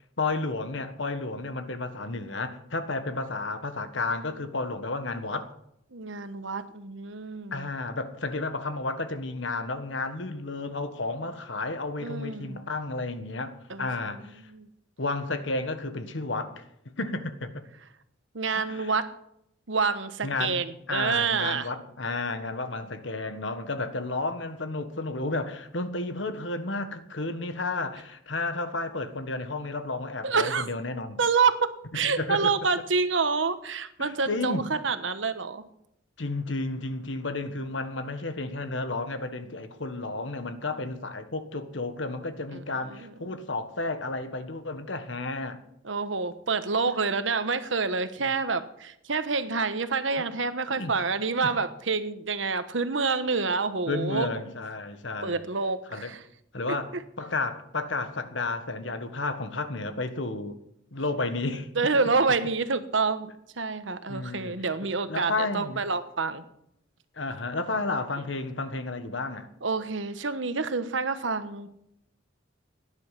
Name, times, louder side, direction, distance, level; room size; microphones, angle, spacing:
voice 1, 0.2-5.5 7.5-14.4 15.0-17.5 18.5-18.9 20.2-20.6 20.9-31.2 32.2-32.5 34.0-34.7 36.2-45.6 46.9-47.0 50.7-51.0 51.4-51.5 53.9-55.4 55.9-56.1 56.5-60.6 60.9-61.7 64.1-65.8 67.1-69.5, left 3 dB, 75° left, 1.5 m, -32 dB
voice 2, 5.9-7.7 12.0-12.6 13.7-13.9 14.5-14.7 18.3-19.1 19.7-21.7 30.2-30.7 31.2-35.6 42.5-43.1 45.8-54.3 55.2-56.2 61.8-63.3 63.6-66.4 69.6-71.7, right 4 dB, 75° right, 1.2 m, -28 dB
17.0 x 10.5 x 5.9 m
head